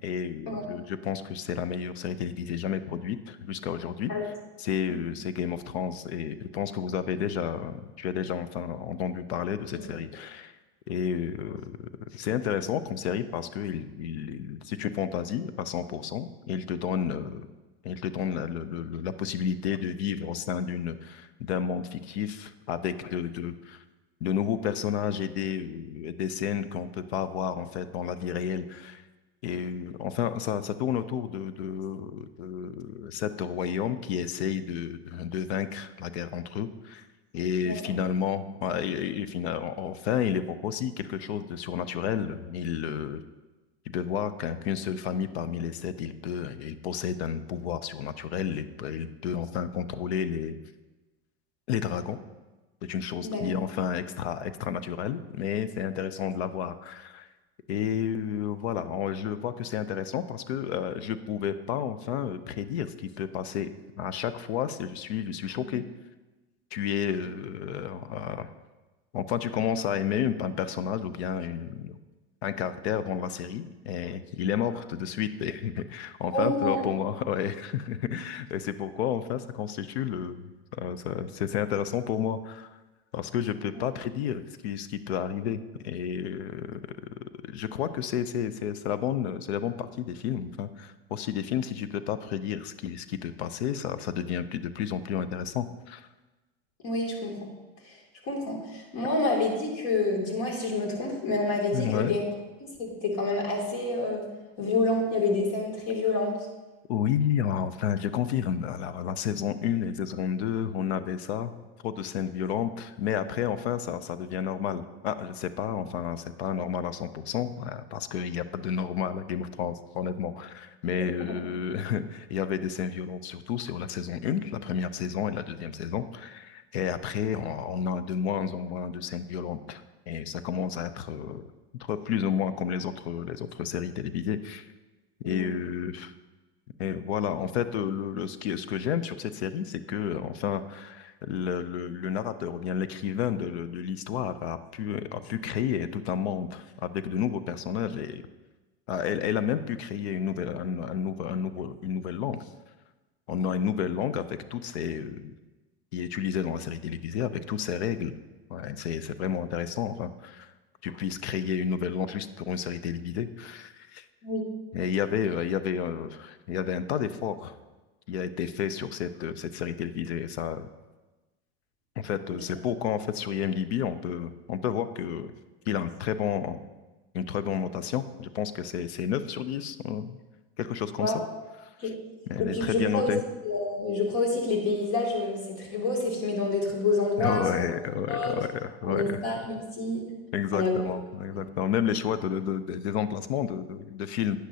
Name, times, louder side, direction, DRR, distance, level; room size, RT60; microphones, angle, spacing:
voice 1, 0.0-4.1 4.6-10.5 10.9-17.5 17.8-23.8 24.2-29.0 29.4-37.1 37.3-43.2 43.9-50.5 51.7-52.2 52.9-57.3 57.7-63.7 64.0-65.8 66.7-68.5 69.1-72.0 72.4-82.8 83.1-86.8 87.4-96.1 101.7-102.2 106.9-111.5 111.8-131.5 131.8-134.7 135.2-136.1 136.8-148.2 148.9-152.5 153.3-155.3 155.9-158.1 158.5-160.5 160.8-164.1 164.7-167.5 168.1-170.7 172.0-175.3 175.7-176.6 177.1-180.2 180.6-181.2 181.6-181.9 182.3-183.2 187.2-189.2 190.3-194.4, left 8 dB, 85° left, 13 dB, 0.6 m, -31 dB
voice 2, 76.3-76.8 78.1-78.2 96.8-97.4 98.3-102.3 102.6-104.2 104.6-106.3 121.0-121.3 135.2-135.5 164.2-164.4 181.0-181.3 181.8-181.9 182.4-183.1 183.4-187.4 188.1-188.4 188.9-190.0 190.5-190.8, left 3 dB, 55° left, 0 dB, 2.6 m, -28 dB
10.0 x 9.6 x 2.8 m, 1.2 s
supercardioid pair, 110°, 32 cm